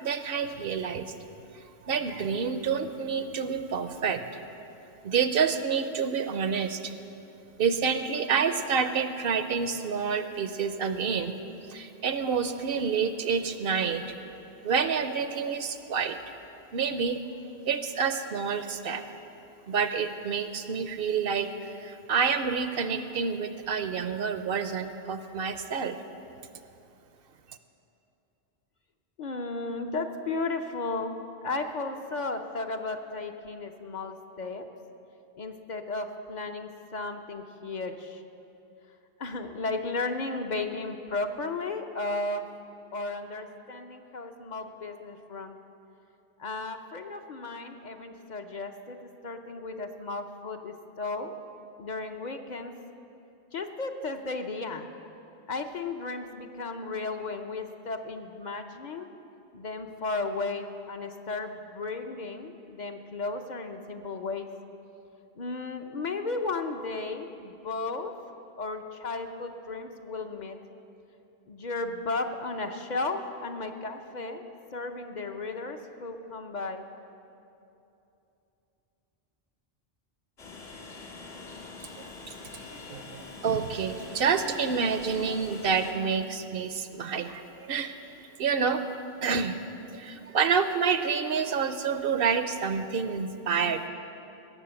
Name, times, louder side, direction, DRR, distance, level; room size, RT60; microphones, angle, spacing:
voice 1, 0.0-1.1 1.8-4.4 5.0-6.9 7.6-11.3 11.7-14.1 14.6-16.2 16.7-17.2 17.7-19.1 19.7-26.0 27.5-27.6 82.0-82.3 82.7-88.0 88.4-88.9 89.2-89.6 89.9-93.8, right 6 dB, 65° right, 10 dB, 0.8 m, -28 dB
voice 2, 29.2-31.2 31.4-34.7 35.4-38.2 39.2-42.5 42.9-45.6 46.4-51.3 51.8-52.7 53.5-54.9 55.5-59.1 59.5-64.5 65.4-68.1 68.6-70.6 71.5-74.4 74.7-76.9, left 3 dB, 50° left, 5 dB, 0.7 m, -34 dB
Train, 80.4-85.9, left 3 dB, 85° left, 2.2 m, -44 dB
17.0 x 7.0 x 7.0 m, 2.9 s
omnidirectional pair, 1.1 m